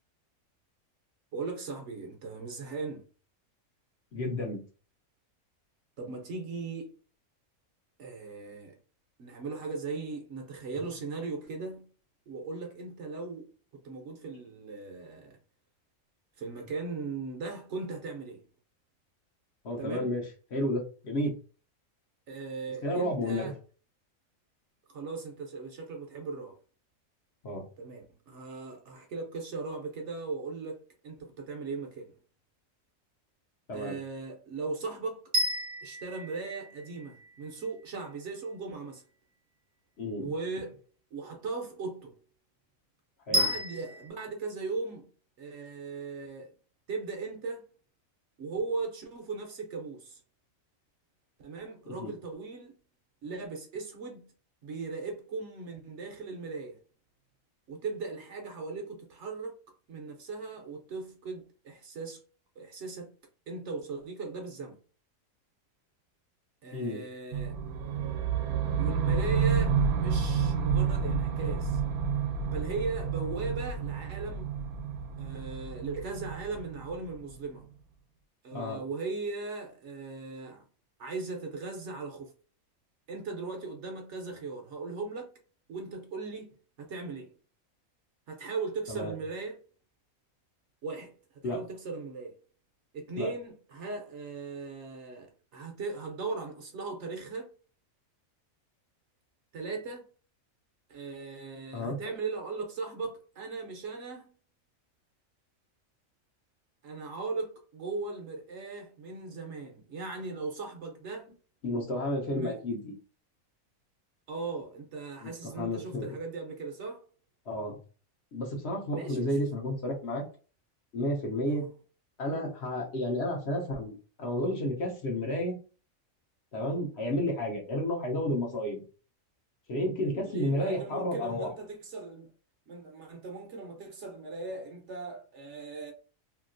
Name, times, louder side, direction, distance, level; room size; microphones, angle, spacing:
voice 1, 1.3-3.0 6.0-6.9 8.0-8.7 9.2-11.9 12.3-13.5 13.8-15.4 16.4-18.4 19.8-20.1 22.3-23.6 24.9-26.6 27.8-32.1 33.7-35.3 35.8-39.0 40.1-40.8 41.1-42.1 43.3-45.1 45.4-46.5 46.9-47.7 48.4-50.2 51.4-52.7 53.2-54.3 54.6-56.8 57.7-59.5 59.9-62.2 62.6-63.1 63.5-64.8 66.6-67.6 68.8-71.8 72.4-74.5 75.2-77.7 78.4-80.6 81.0-82.3 83.1-85.3 85.7-86.5 86.8-87.3 88.3-89.6 90.8-91.1 91.4-92.3 92.9-97.5 99.5-100.1 100.9-104.3 106.8-111.3 112.3-112.6 114.3-117.0 118.9-119.4 121.5-121.7 130.3-132.3 132.7-135.9, right 4 dB, 60° right, 0.9 m, -38 dB
voice 2, 4.1-4.6 19.6-21.3 22.8-23.5 27.4-27.6 33.7-34.0 40.0-40.3 43.3-43.5 52.0-52.1 66.7-67.0 78.5-78.8 88.9-89.1 91.4-91.6 93.2-93.3 101.7-102.0 111.6-112.9 115.2-116.1 117.5-117.8 118.3-120.2 120.9-121.6 122.2-125.5 126.5-128.8 129.7-131.5, left 1 dB, 55° left, 0.9 m, -31 dB
sound 1, 35.3-37.5 43.3-44.1, equal, 35° right, 0.8 m, -31 dB
sound 2, 67.3-77.4, right 6 dB, 85° right, 1.0 m, -30 dB
2.9 x 2.7 x 2.5 m
omnidirectional pair, 1.5 m